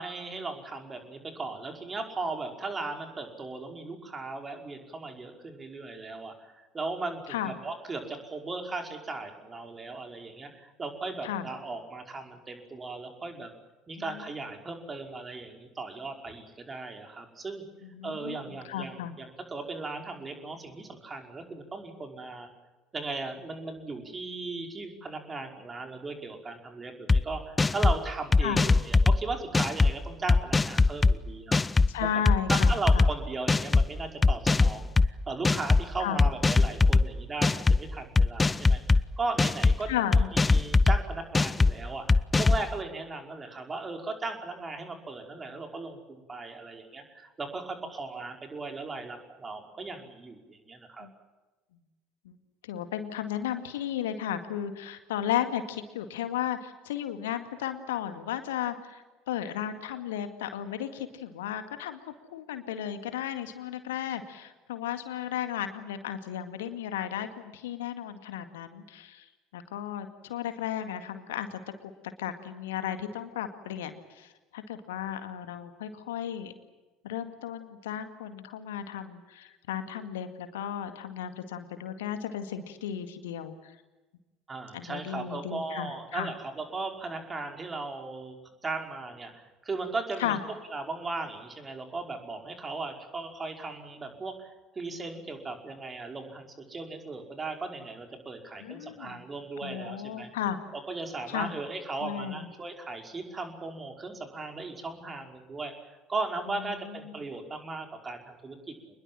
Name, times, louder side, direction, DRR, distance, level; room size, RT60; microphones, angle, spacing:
voice 1, 0.0-13.5 13.9-17.7 18.0-22.5 22.9-31.6 32.0-32.1 32.5-51.1 84.5-88.4 88.6-100.3 100.9-108.7, right 3 dB, 25° right, 4 dB, 5.2 m, -37 dB
voice 2, 17.8-19.2 28.4-28.7 31.9-33.1 36.0-36.3 39.9-40.3 51.0-51.1 52.3-52.4 52.6-62.0 62.3-69.3 69.5-71.9 72.2-76.5 77.0-83.8 84.7-86.3 90.2-90.4 98.6-99.2 99.6-100.6 101.3-101.5 102.0-102.5 107.0-107.1, left 10 dB, 70° left, 9 dB, 2.0 m, -34 dB
sound 1, 27.1-27.2 27.6-28.0 28.3-29.2 29.5-29.9 30.3-31.1 31.5-31.9 32.2-33.1 33.5-33.8 34.2-35.1 35.4-35.8 36.2-37.0 37.4-37.8 38.1-39.0 39.4-39.7 40.1-41.0 41.3-41.7 42.1-42.6, left 3 dB, 20° left, 0.7 m, -21 dB
27.0 x 21.5 x 7.7 m, 1.2 s
figure-of-eight pair, 65°, 0 cm